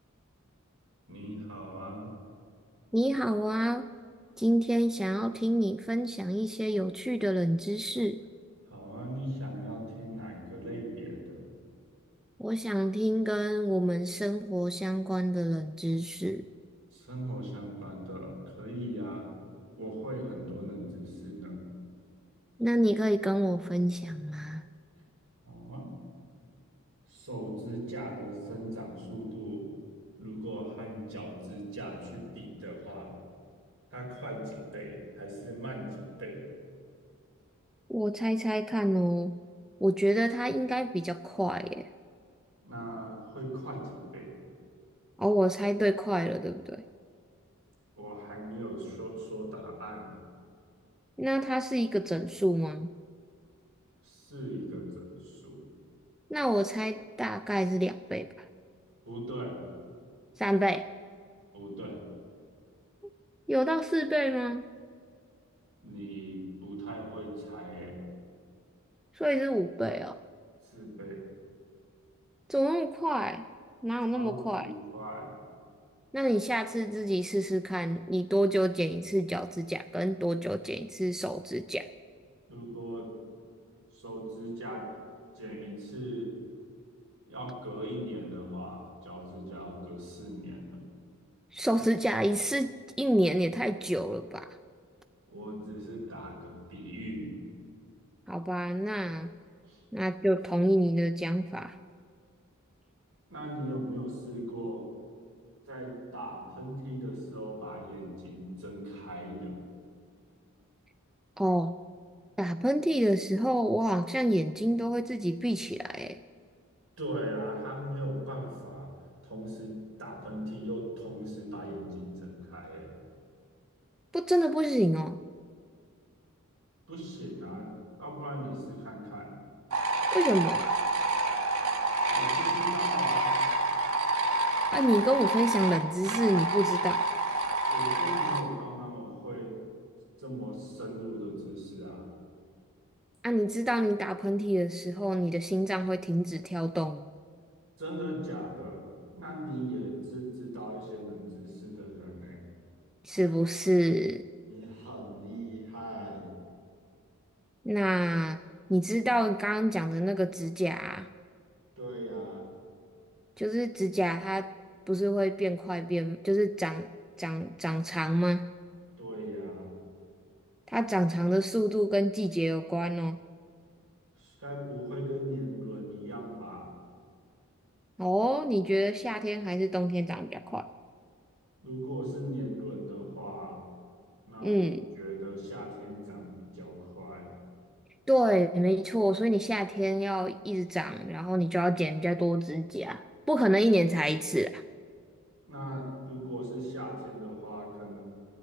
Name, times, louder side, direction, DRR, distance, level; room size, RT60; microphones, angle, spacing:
voice 1, 1.1-2.1 8.6-11.4 16.9-19.3 19.8-21.6 25.4-25.9 27.1-29.7 30.2-33.1 33.9-36.4 42.6-44.3 48.0-50.2 54.0-55.6 59.0-59.6 61.5-62.0 65.8-68.0 70.7-71.2 74.1-75.3 82.5-83.1 83.9-84.9 85.3-86.3 87.3-90.8 95.3-97.3 99.6-99.8 103.3-104.8 105.7-109.5 117.0-118.9 119.2-122.9 126.9-129.4 132.1-133.3 137.6-139.6 140.2-142.1 147.8-148.8 149.1-152.4 154.5-156.2 161.8-162.4 169.0-169.7 174.2-176.7 181.6-183.6 184.3-184.6 185.0-187.3 195.4-198.0, right 1 dB, 65° right, -1 dB, 5.1 m, -39 dB
voice 2, 2.9-3.9 4.4-8.2 12.4-16.5 22.6-24.6 37.9-39.4 39.8-41.9 45.2-46.8 51.2-52.9 56.3-58.3 60.4-60.9 63.5-64.7 69.2-70.2 72.5-73.5 73.8-74.7 76.1-81.9 91.5-92.7 93.0-94.6 98.3-99.3 99.9-101.7 111.4-111.8 112.4-116.2 124.1-125.2 130.1-130.7 134.7-137.1 143.2-147.1 153.0-154.3 157.6-158.4 158.7-161.1 163.4-164.5 164.9-166.9 167.2-168.5 170.7-173.2 178.0-180.7 184.4-184.8 188.1-194.6, equal, ahead, 9 dB, 0.3 m, -28 dB
sound 1, 129.7-138.4, right 2 dB, 85° right, 1.4 m, -28 dB
13.5 x 10.5 x 9.5 m, 2.2 s
head